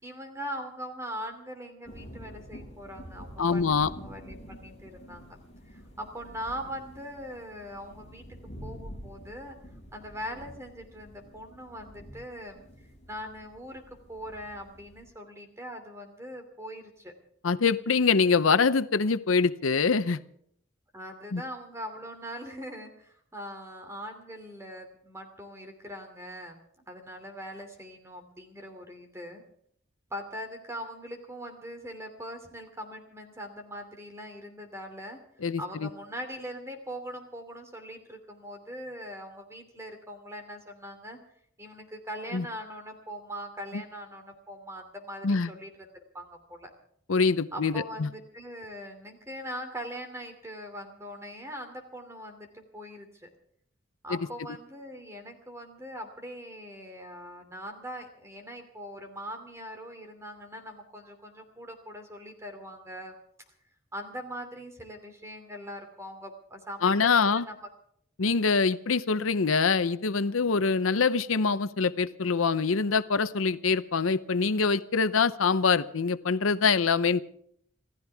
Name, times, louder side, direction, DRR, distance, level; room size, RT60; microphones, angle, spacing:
voice 1, 0.0-5.4 5.7-8.3 8.6-9.6 9.9-13.8 14.1-17.1 20.9-29.4 30.1-41.2 41.6-45.9 46.1-46.7 47.5-53.3 54.0-63.2 63.9-67.6, equal, 15° right, 5 dB, 2.9 m, -41 dB
sound 1, 1.8-15.0, equal, 35° left, 6.4 m, -48 dB
voice 2, 3.4-3.9 17.4-20.2 21.3-21.4 35.4-35.9 42.3-42.5 45.2-45.5 47.1-48.1 54.1-54.2 66.8-67.5 68.2-77.2, left 5 dB, 90° left, 13 dB, 0.7 m, -24 dB
27.0 x 15.0 x 3.5 m, 0.67 s
head